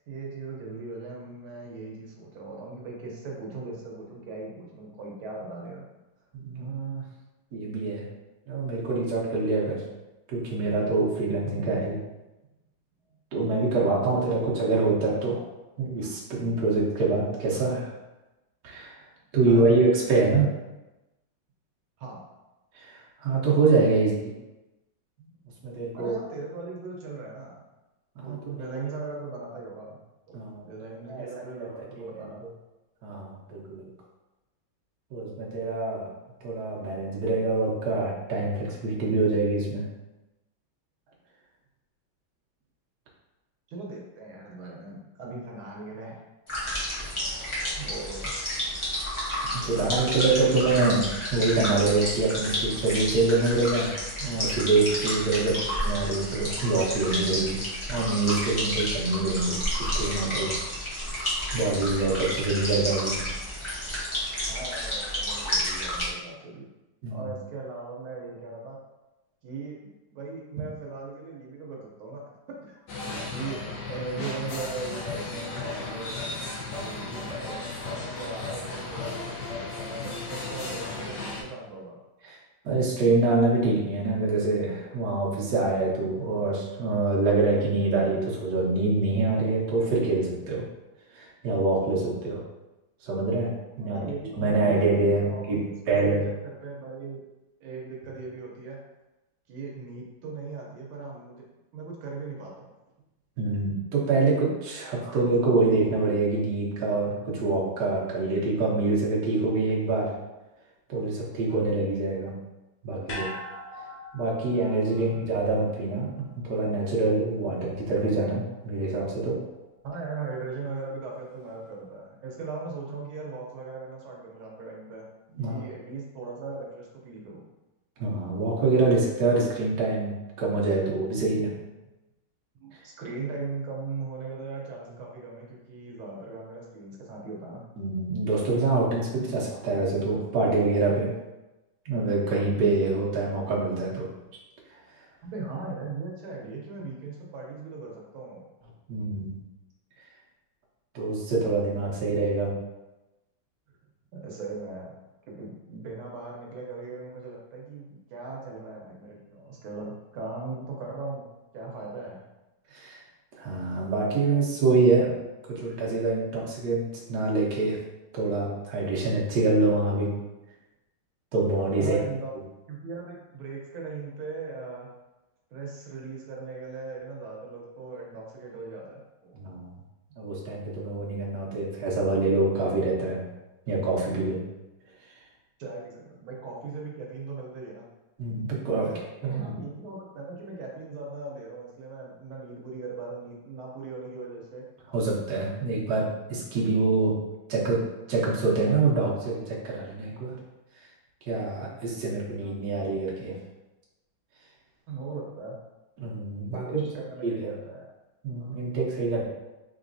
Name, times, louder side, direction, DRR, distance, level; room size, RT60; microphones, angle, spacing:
voice 1, 0.1-5.9 11.7-11.8 12.4-12.5 13.1-13.2 14.0-14.5 19.4-20.4 22.0-22.2 26.0-27.6 28.2-30.0 30.3-32.4 43.7-46.2 47.8-48.3 48.7-49.0 49.7-50.4 64.5-66.7 67.1-68.8 69.4-72.8 73.3-76.5 76.8-82.0 93.8-97.2 97.6-98.8 99.5-101.4 101.7-102.7 115.0-115.1 119.8-125.1 125.4-127.4 132.6-137.6 145.2-148.4 154.1-155.0 155.3-161.3 161.5-162.2 171.8-172.3 172.7-174.9 175.5-179.4 185.6-187.9 188.8-194.7 204.9-205.6 206.5-207.9, right 4 dB, 80° right, -2 dB, 1.7 m, -39 dB
voice 2, 6.3-7.0 7.5-8.0 8.5-9.8 10.3-12.0 13.3-15.5 15.8-17.9 18.6-19.0 19.3-20.5 22.7-24.3 25.6-26.2 28.2-28.7 30.3-30.7 31.1-31.7 32.0-32.3 33.0-33.9 35.1-36.1 36.4-39.9 47.0-47.1 49.6-51.1 51.3-53.9 54.2-55.5 55.8-57.6 57.9-60.6 61.1-61.3 61.5-63.2 67.0-67.3 82.2-82.4 82.6-90.6 91.1-92.4 93.0-94.0 94.3-95.6 95.9-96.2 103.4-110.1 110.9-112.3 112.8-113.3 114.1-119.5 125.3-125.6 128.0-131.5 137.8-141.1 141.8-144.1 148.9-149.4 150.9-152.5 162.7-163.0 163.4-165.1 165.6-167.8 168.1-170.1 171.3-172.0 179.4-179.6 180.2-183.2 183.7-184.4 188.2-188.9 189.2-189.5 194.9-197.2 197.5-197.8 198.1-200.4 201.3-203.3 206.0-206.8 207.2-207.5 208.2-209.2, right 3 dB, 55° right, -5 dB, 1.4 m, -25 dB
melting snow, 46.5-66.1, equal, 25° left, 0.6 m, -31 dB
sound 1, 72.9-81.4, left 3 dB, 70° left, 1.4 m, -35 dB
sound 2, 113.1-117.4 117.7-117.8, left 1 dB, 85° left, 1.7 m, -42 dB
4.0 x 3.8 x 2.6 m, 1.0 s
omnidirectional pair, 2.3 m